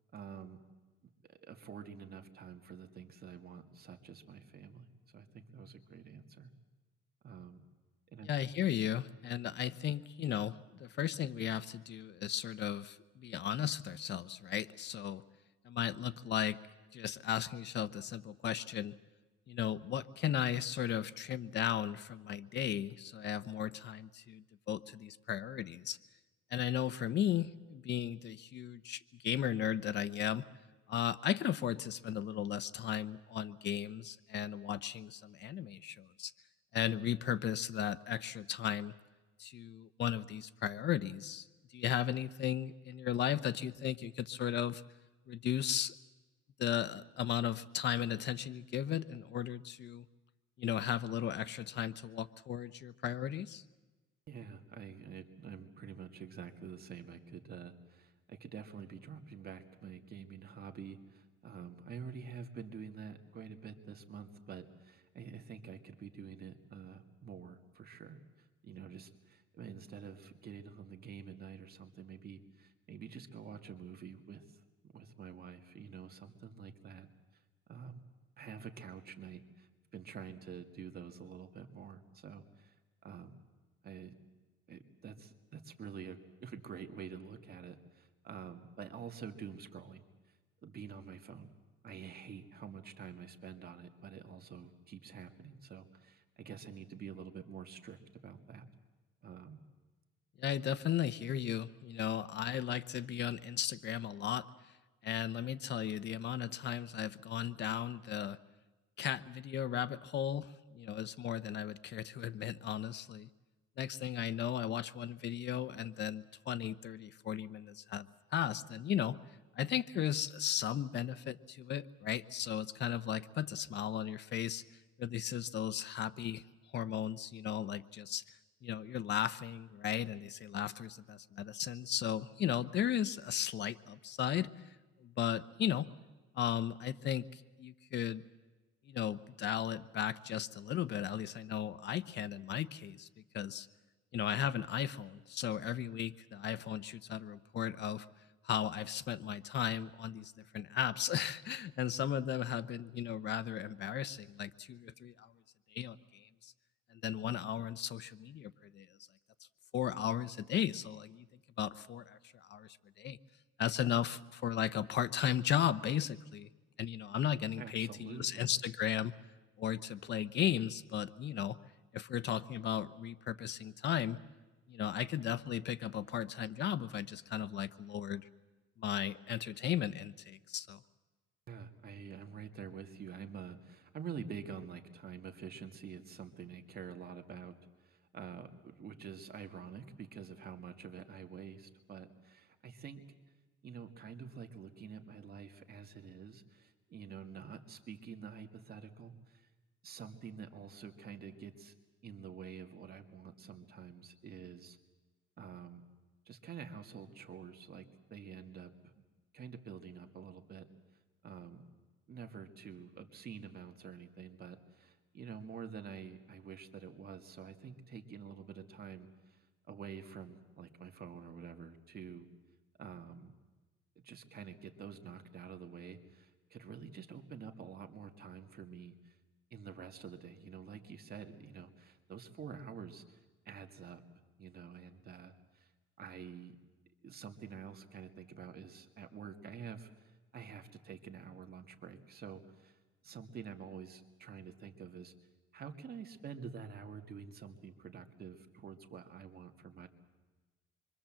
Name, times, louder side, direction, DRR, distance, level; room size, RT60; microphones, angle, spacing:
voice 1, 0.1-0.6 1.3-6.5 7.2-7.6 8.1-8.3 54.3-77.1 77.7-78.0 78.4-82.7 83.0-83.4 83.8-84.1 84.7-90.0 90.6-91.5 91.8-98.7 99.2-99.6 167.6-168.5 181.5-187.5 187.8-193.0 193.6-199.5 199.8-201.7 202.0-204.8 205.4-205.8 206.3-209.0 209.3-210.7 211.2-211.6 212.1-222.3 222.8-223.3 224.0-229.1 229.5-234.0 234.4-235.7 236.0-236.6 237.0-242.8 243.0-245.1 245.5-249.9, right 7 dB, 50° right, 7 dB, 2.1 m, -48 dB
voice 2, 8.2-15.2 15.6-16.6 16.9-19.0 19.5-26.0 26.5-30.5 30.9-36.3 36.7-38.9 39.4-44.8 45.3-45.9 46.6-50.1 50.6-53.6 100.4-104.5 105.0-108.4 109.0-113.3 113.8-119.2 119.6-124.6 125.0-126.4 126.7-128.2 128.6-134.7 135.0-135.9 136.4-138.2 138.9-143.1 143.3-143.7 144.1-148.1 148.4-155.3 155.7-156.5 156.9-158.9 159.7-161.3 161.6-163.2 163.6-166.5 166.8-169.1 169.6-171.6 171.9-174.2 174.7-178.3 178.8-180.8, left 10 dB, 55° left, 17 dB, 0.8 m, -36 dB
26.5 x 24.0 x 7.6 m, 1.2 s
cardioid pair, 105°, 21 cm